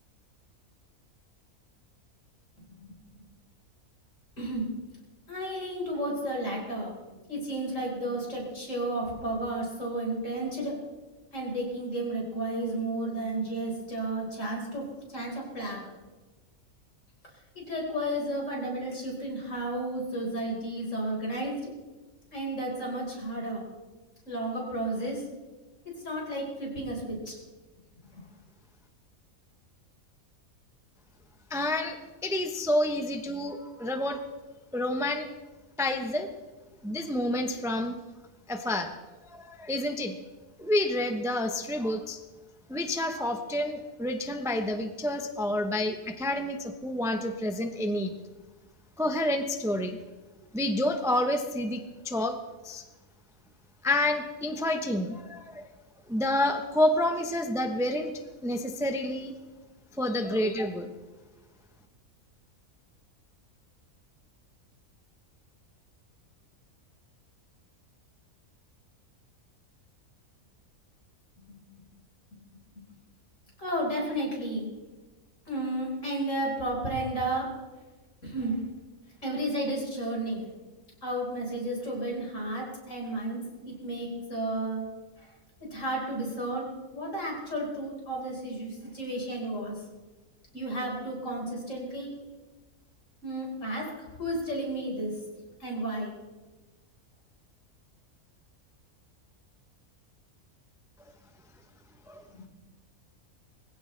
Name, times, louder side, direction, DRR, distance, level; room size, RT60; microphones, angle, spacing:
voice 1, 4.4-4.8 5.3-7.0 7.3-10.7 11.3-15.9 17.5-21.7 22.3-23.6 24.3-25.3 26.0-27.4 28.1-28.3 71.5-71.9 72.3-72.4 72.8-72.9 73.6-74.7 75.5-77.6 78.2-78.7 79.2-80.5 81.0-84.9 85.2-85.3 85.7-89.8 90.5-92.1 93.2-95.3 95.6-96.2 102.3-102.5, right 1 dB, 60° left, -3 dB, 5.2 m, -33 dB
voice 2, 31.5-32.0 32.2-34.2 34.7-35.3 35.8-36.3 36.8-38.0 38.5-38.9 39.3-40.2 40.6-42.2 42.7-48.1 49.0-50.0 50.5-52.4 52.6-52.8 53.8-55.7 56.1-58.1 58.4-59.3 60.0-60.9 102.1-102.2, left 1 dB, 5° right, 5 dB, 0.7 m, -29 dB
22.0 x 16.0 x 3.3 m, 1.2 s
omnidirectional pair, 1.5 m